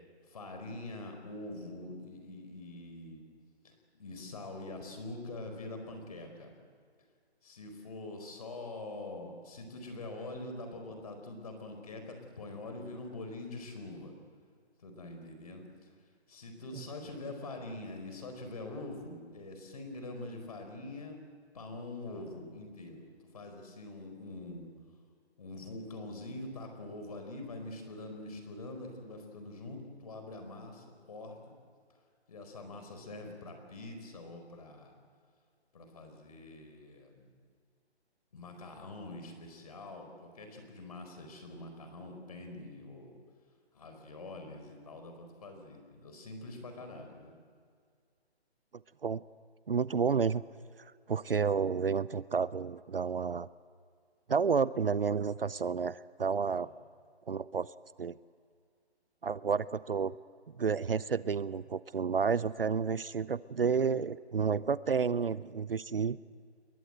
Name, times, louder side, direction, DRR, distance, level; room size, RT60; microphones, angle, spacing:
voice 1, 0.2-3.2 3.6-6.5 7.4-14.1 14.8-15.9 16.3-21.2 21.5-24.6 25.4-31.5 32.3-34.9 35.7-37.3 38.3-43.2 43.7-47.3 56.5-56.7, left 2 dB, 35° left, 5 dB, 4.6 m, -44 dB
voice 2, 49.7-50.4 51.1-53.5 54.3-56.7 57.3-57.7 58.0-58.1 59.2-60.1 60.6-66.2, right 6 dB, 55° right, 18 dB, 0.6 m, -30 dB
28.5 x 22.0 x 8.0 m, 2.1 s
hypercardioid pair, 175°, 34 cm